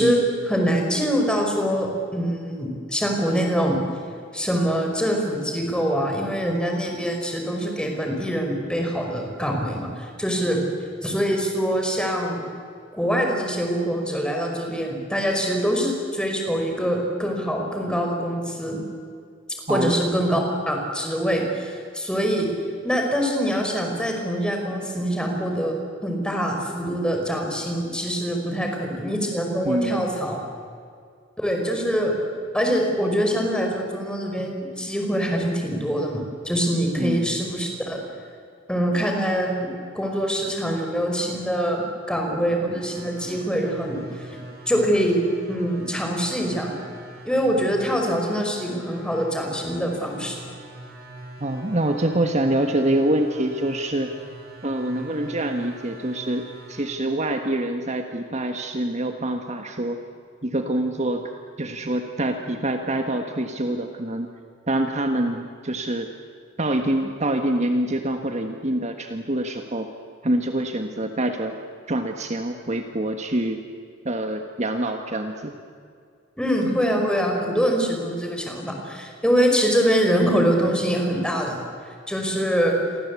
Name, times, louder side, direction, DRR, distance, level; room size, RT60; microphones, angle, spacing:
voice 1, 0.0-3.8 4.3-10.6 11.0-12.4 12.9-18.8 19.7-22.5 22.8-25.7 26.0-30.4 31.4-32.1 32.5-38.0 38.7-39.7 39.9-44.0 44.7-45.2 45.5-46.8 47.2-50.4 76.4-81.6 82.1-82.7, equal, 5° left, 1 dB, 5.2 m, -24 dB
voice 2, 29.6-30.0 37.0-37.4 51.4-54.1 54.6-60.0 60.4-61.3 61.6-64.3 64.7-66.1 66.6-69.9 70.2-71.6 71.9-73.6 74.0-75.5, right 1 dB, 35° right, 5 dB, 1.5 m, -25 dB
sound 1, 42.8-56.8, right 1 dB, 50° right, 7.0 m, -43 dB
29.5 x 24.0 x 8.4 m, 2.2 s
head